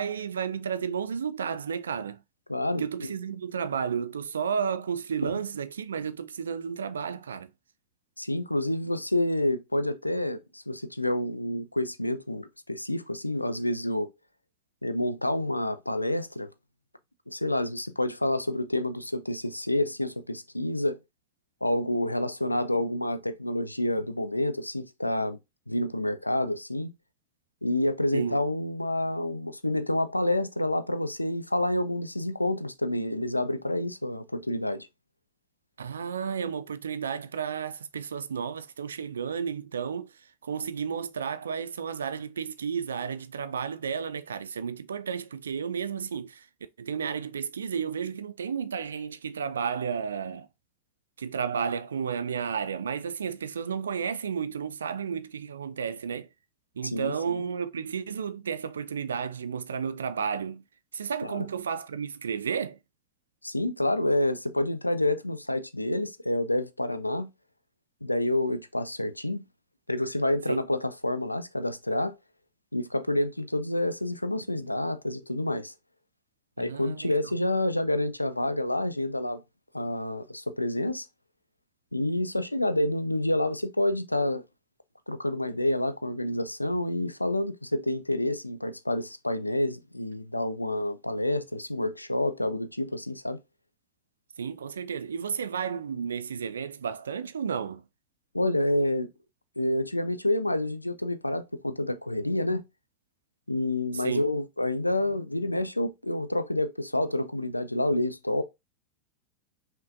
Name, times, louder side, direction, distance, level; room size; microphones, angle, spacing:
voice 1, 0.0-2.2 2.8-7.5 28.1-28.4 35.8-46.5 46.8-50.5 51.2-56.3 56.8-60.6 60.9-62.8 70.5-70.6 76.6-77.1 94.4-97.8 103.9-104.3, right 7 dB, 70° right, 0.3 m, -32 dB
voice 2, 2.5-3.1 5.2-5.3 8.2-14.1 14.8-16.5 17.3-21.0 21.6-25.4 25.7-26.9 27.6-34.9 56.8-57.4 61.2-61.4 63.4-67.3 68.0-69.4 69.9-72.1 72.7-75.7 76.6-79.4 79.7-81.1 81.9-84.4 85.1-93.4 98.3-99.1 99.6-102.6 103.5-108.4, left 1 dB, 85° left, 0.3 m, -28 dB
5.4 x 2.2 x 2.5 m
figure-of-eight pair, 90°, 0 cm